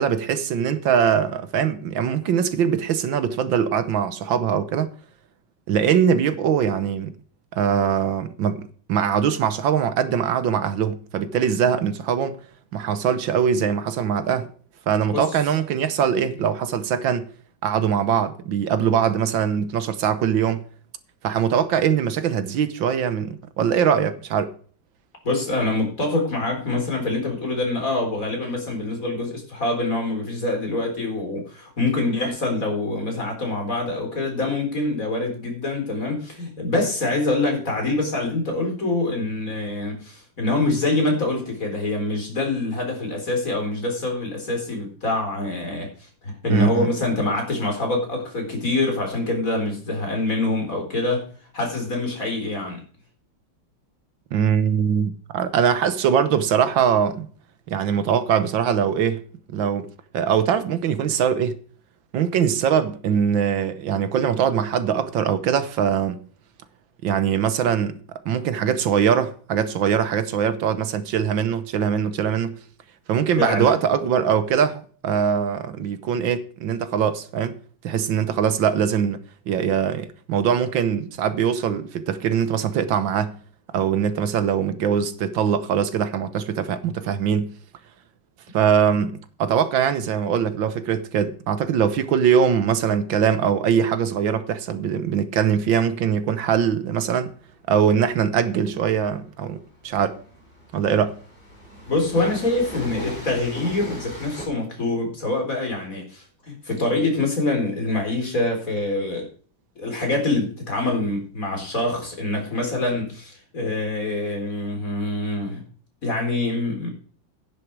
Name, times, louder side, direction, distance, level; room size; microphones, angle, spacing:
voice 1, 0.0-4.9 5.7-7.1 7.5-8.6 8.9-12.4 12.7-14.5 14.9-17.3 17.6-20.6 21.2-24.5 46.5-46.9 54.3-57.3 57.7-59.2 59.5-61.6 62.1-66.2 67.0-68.0 68.2-72.6 73.1-77.6 77.8-79.2 79.5-83.3 83.7-87.5 88.5-97.3 97.7-100.2 100.7-101.2, right 8 dB, 80° right, 1.7 m, -22 dB
voice 2, 25.2-45.9 46.2-51.2 51.5-52.8 73.4-73.7 101.9-109.3 109.8-115.6 116.0-116.9, left 2 dB, 45° left, 4.3 m, -25 dB
Train, 95.4-104.5, right 1 dB, 25° left, 6.2 m, -39 dB
11.0 x 10.0 x 4.7 m
omnidirectional pair, 2.1 m